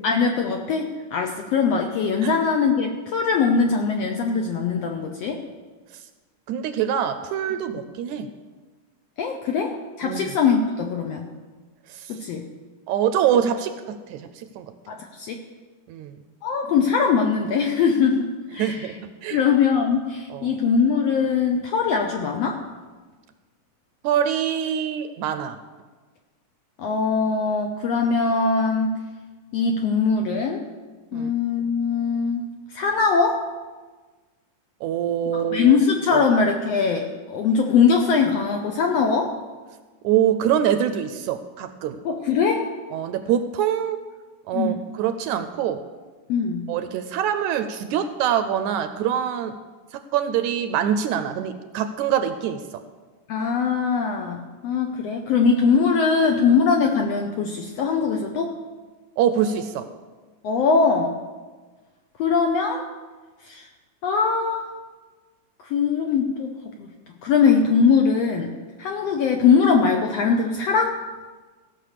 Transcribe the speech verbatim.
아니었던 것 같아? 알았어. 그럼 막 이렇게 연상하는 게 풀을 먹는 장면이 연상되진 않는다는 거지? 근데 걔가 풀도 먹긴 해. 에? 그래? 잡식성이 보다 그러면. 그치? 어, 저 어, 잡식 같아. 잡식성 같아. 아, 잡식? 음. 어, 그럼 사람 맞는데? 그러면 어. 이 동물은 털이 아주 많아? 털이 많아. 어, 그러면 이 동물은 음, 사나워? 어, 맹수처럼 이렇게 엄청 공격성이 강하고 사나워? 오, 그런 애들도 있어, 가끔. 어, 그래? 어, 근데 보통 어, 음. 그렇진 않고 음. 뭐 이렇게 사람을 죽였다거나 그런 사건들이 많진 않아. 근데 가끔가다 있긴 있어. 아, 아, 그래? 그럼 이 동물은 동물원에 가면 볼 수 있어? 한국에서도? 어, 볼 수 있어. 어, 그러면, 아, 그럼 또 가보겠다. 그러면 이 동물은 한국에 동물원 말고 다른 데도 살아?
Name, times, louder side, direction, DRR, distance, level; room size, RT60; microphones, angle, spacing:
voice 1, 0.0-5.4 9.2-11.3 12.1-12.5 14.9-15.4 16.4-18.9 19.3-22.6 26.8-29.0 29.5-30.6 31.1-32.5 32.7-33.4 35.3-39.3 42.0-42.7 44.5-44.8 46.3-46.7 53.3-58.5 60.4-61.2 62.2-62.9 63.5-63.7 64.0-64.6 65.6-66.9 67.2-68.5 68.8-71.0, left 5 dB, 75° left, 3 dB, 1.5 m, -21 dB
voice 2, 6.5-8.3 10.0-10.3 11.9-12.1 12.9-14.7 15.9-16.2 18.6-19.0 19.2-19.4 20.3-20.5 24.0-25.6 31.1-31.3 34.8-35.8 36.1-36.3 40.0-42.0 42.9-44.0 44.5-45.8 46.7-49.6 49.9-52.6 59.2-59.9, right 9 dB, 80° right, 9 dB, 1.8 m, -24 dB
16.0 x 6.0 x 6.6 m, 1.3 s
omnidirectional pair, 3.7 m